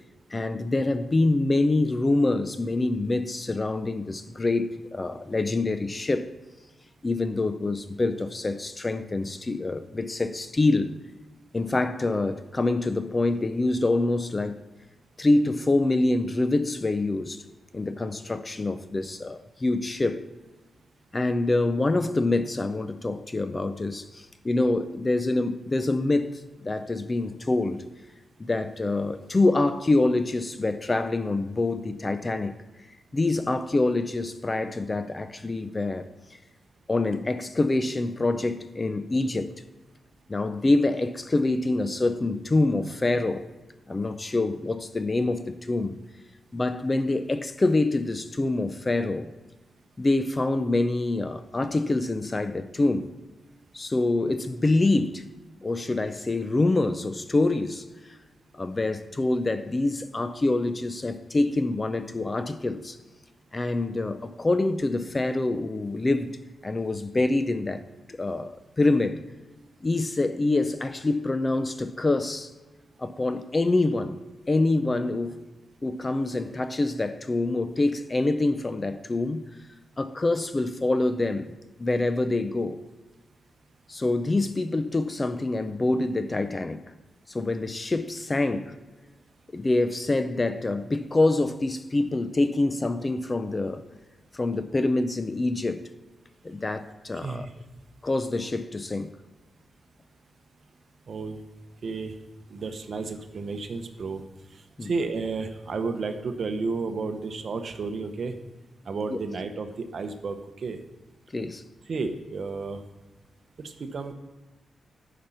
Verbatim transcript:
And there have been many rumors, many myths surrounding this great uh, legendary ship, even though it was built of such strength and steel, uh, with such steel. In fact, uh, coming to the point, they used almost like three to four million rivets were used in the construction of this uh, huge ship. And uh, one of the myths I want to talk to you about is, you know, there's an, um, there's a myth that is being told that uh, two archaeologists were traveling on board the Titanic. These archaeologists, prior to that, actually were on an excavation project in Egypt. Now, they were excavating a certain tomb of Pharaoh. I'm not sure what's the name of the tomb, but when they excavated this tomb of Pharaoh, they found many uh, articles inside the tomb. So it's believed, or should I say, rumors or stories uh, were told that these archaeologists have taken one or two articles. And uh, according to the Pharaoh who lived and who was buried in that uh, pyramid, he, said, he has actually pronounced a curse upon anyone, anyone who, who comes and touches that tomb or takes anything from that tomb. A curse will follow them wherever they go. So these people took something and boarded the Titanic. So when the ship sank, they have said that uh, because of these people taking something from the from the pyramids in Egypt, that uh, Okay. caused the ship to sink. Okay, that's nice explanations, bro. See, uh, I would like to tell you about the short story, okay, about the Yes, night of the iceberg, okay. please. See, uh, it's become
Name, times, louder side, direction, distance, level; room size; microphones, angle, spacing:
voice 1, 0.3-6.3 7.0-10.9 11.5-14.6 15.2-17.4 17.7-20.2 21.1-27.8 28.4-32.6 33.1-36.1 36.9-39.5 40.3-43.5 43.9-46.0 46.5-49.3 50.0-53.1 53.7-55.2 55.6-57.8 58.5-63.0 63.5-66.3 66.6-67.8 68.1-69.2 69.8-72.5 73.0-74.2 74.5-75.4 75.8-79.5 80.0-81.5 81.8-82.8 83.9-86.8 87.3-88.7 89.5-93.8 94.3-95.9 96.4-97.5 98.0-99.1 104.8-104.9 109.1-109.2 111.3-111.6, left 2 dB, 25° left, 0.5 m, -26 dB
voice 2, 101.1-101.4 101.8-102.1 102.5-104.2 104.5-108.4 108.9-110.8 111.9-112.8 113.6-114.1, right 4 dB, 55° right, 0.8 m, -32 dB
10.0 x 5.1 x 5.6 m
wide cardioid pair, 125°, 0 cm